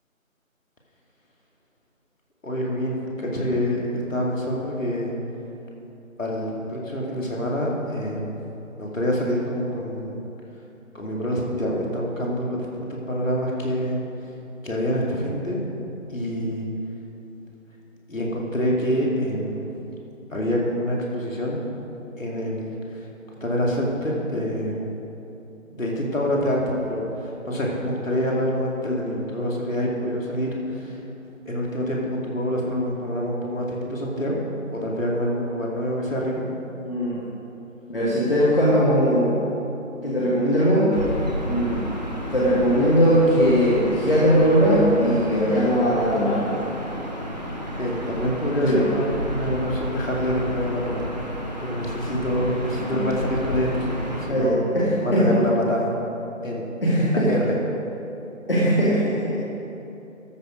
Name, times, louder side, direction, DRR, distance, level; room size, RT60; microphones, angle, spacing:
voice 1, 2.4-5.1 6.2-8.4 8.8-10.2 10.9-14.0 14.6-15.6 16.1-16.7 18.1-19.8 20.3-21.6 22.2-23.1 23.4-24.8 25.7-31.0 31.5-34.4 34.7-36.4 47.8-54.6 55.0-56.0 56.4-56.6 57.3-57.5, equal, 70° left, -2 dB, 2.6 m, -26 dB
voice 2, 36.8-37.2 37.9-39.4 40.0-40.9 41.5-41.8 42.3-46.4 48.6-48.8 52.9-53.0 54.3-55.4 56.8-57.3 58.5-59.3, equal, 45° left, -8 dB, 1.8 m, -20 dB
Gull seagull / Ocean, 40.9-54.3, equal, 30° right, 1.0 m, -31 dB
13.0 x 6.5 x 5.1 m, 2.9 s
figure-of-eight pair, 180°, 41 cm